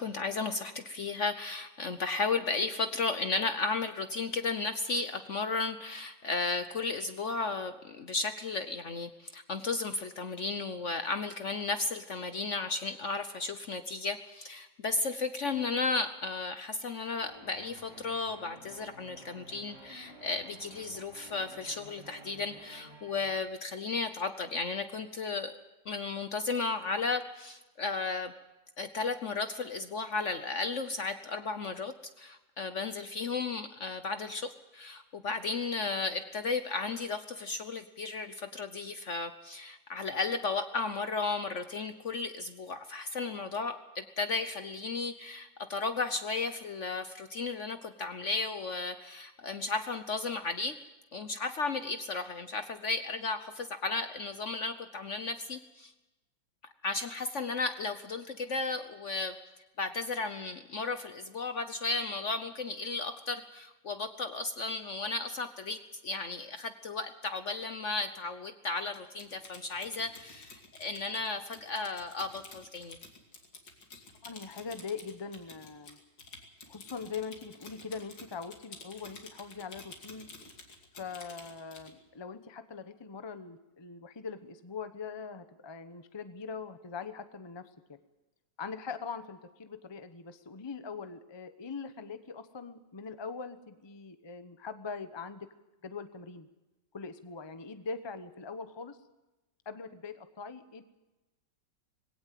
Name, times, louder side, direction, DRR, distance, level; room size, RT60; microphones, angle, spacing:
voice 1, 0.0-25.6 25.9-28.3 28.8-50.7 51.1-55.9 56.8-59.4 59.8-73.0, left 3 dB, 50° left, 9 dB, 1.0 m, -34 dB
sound 1, 17.2-23.3, right 1 dB, 60° right, 7.0 m, -53 dB
Typing, 68.9-81.9, left 3 dB, 75° left, 3.3 m, -51 dB
voice 2, 73.9-76.0 76.7-80.3 81.0-88.0 88.6-95.5 95.8-96.5 96.9-99.0 99.6-100.8, left 5 dB, 20° left, 10 dB, 0.7 m, -42 dB
21.0 x 17.0 x 7.6 m, 1.0 s
omnidirectional pair, 2.0 m